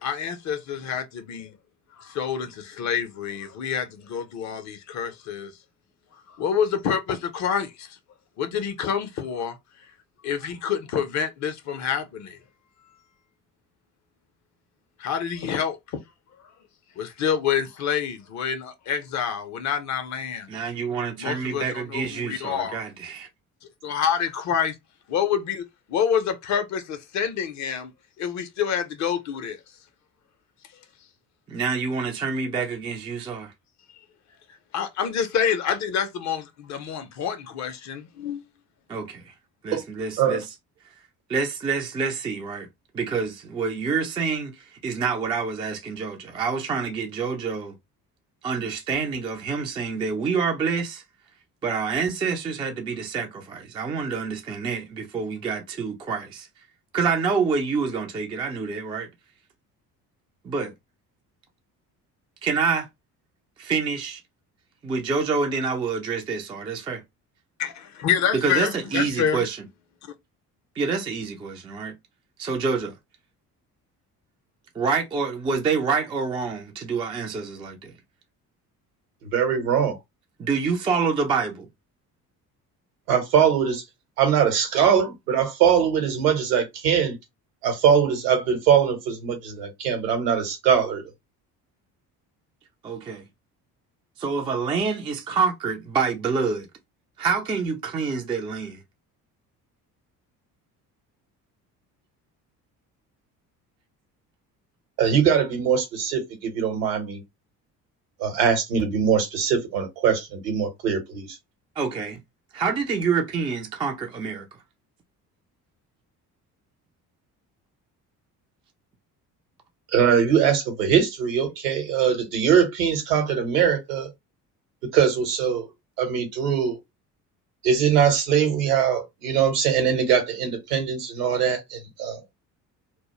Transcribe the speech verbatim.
our ancestors had to be sold into slavery, if we had to go through all these curses, what was the purpose of Christ? What did he come for if he couldn't prevent this from happening? How did he help? We're still, we're enslaved. We're in exile. We're not in our land. Now you want to turn me back against you, so goddamn. So how did Christ, what would be, what was the purpose of sending him if we still had to go through this? Now you want to turn me back against you, sir? I, I'm just saying, I think that's the most, the more important question. Okay. Let's, let's, uh, let's, let's, let's, let's see, right? Because what you're saying is not what I was asking JoJo. I was trying to get JoJo understanding of him saying that we are blessed, but our ancestors had to be the sacrifice. I wanted to understand that before we got to Christ. Because I know where you was going to take it. I knew that, right? But can I finish with JoJo and then I will address that, Sar? That's fair. Yeah, that's because fair. That's an that's easy fair. question. Yeah, that's an easy question, right? So, JoJo, right or was they right or wrong to do our ancestors like that? Very wrong. Do you follow the Bible? I follow it as, I'm not a scholar, but I follow it as much as I can. I follow it as, I've been following it for as much as I can, but I'm not a scholar, though. Okay. So if a land is conquered by blood, how can you cleanse that land? Uh, you got to be more specific if you don't mind me uh, asking me to be more specific on a question. Be more clear, please. Okay. How did the Europeans conquer America? Uh, if you ask for history, okay. Uh, the, the Europeans conquered America because it was so, I mean, through, is it not slavery how, you know what I'm saying? And then they got the independence and all that. And uh,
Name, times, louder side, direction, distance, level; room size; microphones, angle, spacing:
voice 1, 0.0-1.5 2.0-5.5 6.4-8.0 8.4-9.6 10.2-12.4 15.0-15.8 17.0-20.5 21.2-22.8 23.8-24.8 25.1-27.9 28.2-29.6 34.7-38.4 67.6-69.4, left 8 dB, 40° left, 0.5 m, -27 dB
voice 2, 20.5-23.3 31.5-33.5 38.9-39.3 39.6-40.4 41.3-42.7 42.9-47.7 48.4-51.0 51.6-56.5 56.9-59.1 60.4-60.7 62.4-62.9 63.6-64.2 64.8-67.0 68.3-69.7 70.8-72.0 72.4-73.0 74.8-77.9 80.4-81.7 84.8-84.9 92.8-93.2 94.2-96.7 97.2-98.8 111.8-112.2 112.5-114.5, right 5 dB, 10° right, 0.3 m, -27 dB
voice 3, 79.3-80.0 83.1-83.8 84.2-87.2 87.6-91.0 105.0-107.2 108.2-111.4 119.9-124.1 124.9-125.7 126.0-126.8 127.6-132.2, right 7 dB, 70° right, 0.9 m, -22 dB
2.1 x 2.1 x 2.9 m
figure-of-eight pair, 50°, 48 cm